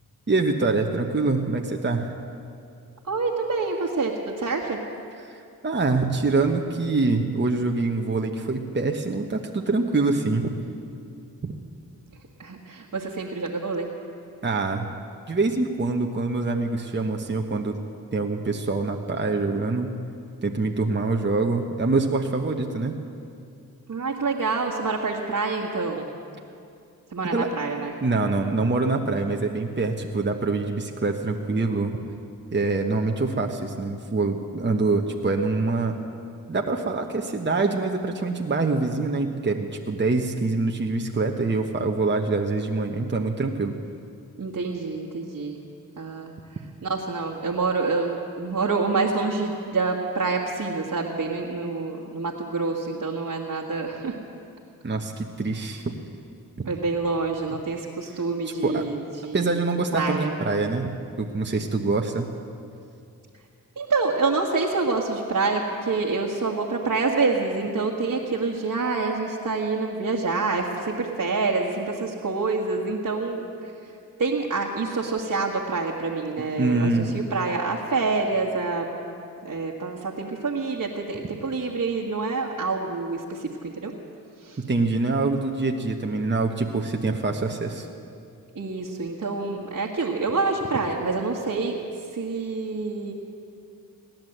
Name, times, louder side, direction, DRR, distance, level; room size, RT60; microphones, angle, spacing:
voice 1, 0.3-2.1 5.3-10.5 11.4-11.5 14.4-14.9 15.3-17.8 18.1-19.9 20.4-23.0 27.2-27.5 28.0-32.0 32.5-35.9 36.5-43.7 54.8-55.8 58.6-58.8 59.3-60.9 61.2-62.3 76.6-77.2 84.7-87.9, right 3 dB, 30° right, 2 dB, 1.2 m, -25 dB
voice 2, 3.0-4.8 12.4-13.9 23.9-26.1 27.1-27.9 44.4-45.6 46.0-54.2 55.6-55.7 56.6-59.5 59.9-60.3 63.8-78.9 79.4-83.9 84.4-84.7 88.6-93.1, right 3 dB, 50° right, -3 dB, 1.7 m, -27 dB
17.5 x 10.5 x 7.9 m, 2.5 s
cardioid pair, 45°, 38 cm